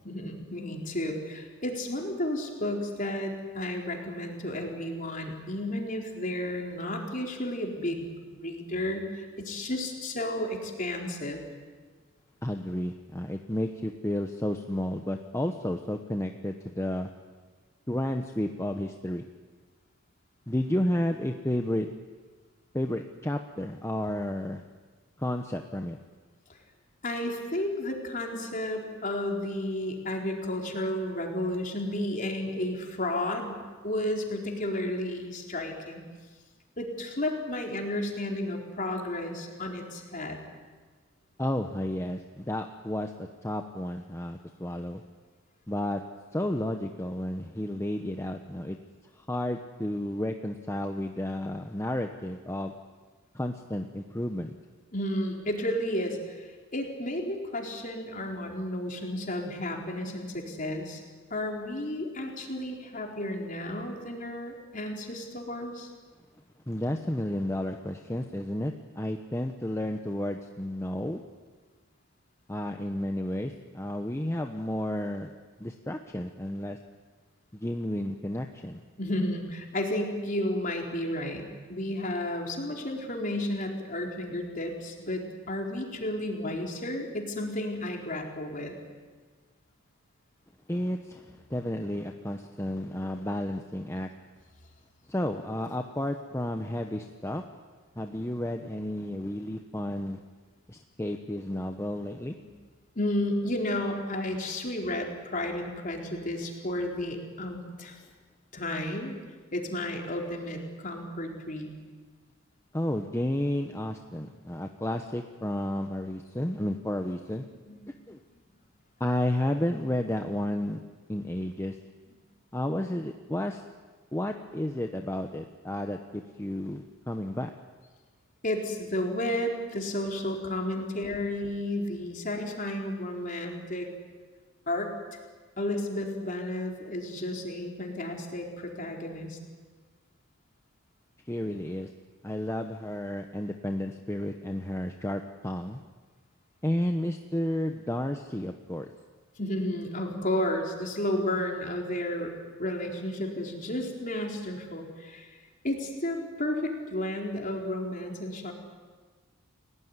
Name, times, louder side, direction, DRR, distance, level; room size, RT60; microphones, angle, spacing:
voice 1, 0.0-11.4 27.0-33.6 33.8-36.0 36.8-40.4 54.9-61.0 61.3-65.9 79.0-88.8 102.4-102.6 103.0-108.0 108.5-109.2 109.5-111.8 117.7-117.8 128.4-133.9 134.7-134.9 135.6-139.4 149.4-152.3 152.6-155.4 155.6-158.5, left 1 dB, 35° left, 1 dB, 4.2 m, -32 dB
voice 2, 12.4-17.1 17.9-19.3 20.5-21.9 22.7-24.6 25.2-26.0 41.4-45.0 45.7-46.0 46.3-48.8 49.1-52.7 53.3-54.5 66.7-71.2 72.5-75.3 75.6-76.8 77.5-78.8 90.7-94.1 95.1-97.4 98.0-100.2 100.7-102.4 112.7-117.4 118.1-118.2 119.0-120.8 121.1-121.8 122.5-123.6 124.1-127.5 130.8-130.9 141.3-141.9 142.2-145.8 146.6-148.9, left 1 dB, 10° left, 4 dB, 0.9 m, -32 dB
30.0 x 18.0 x 9.7 m, 1.4 s
head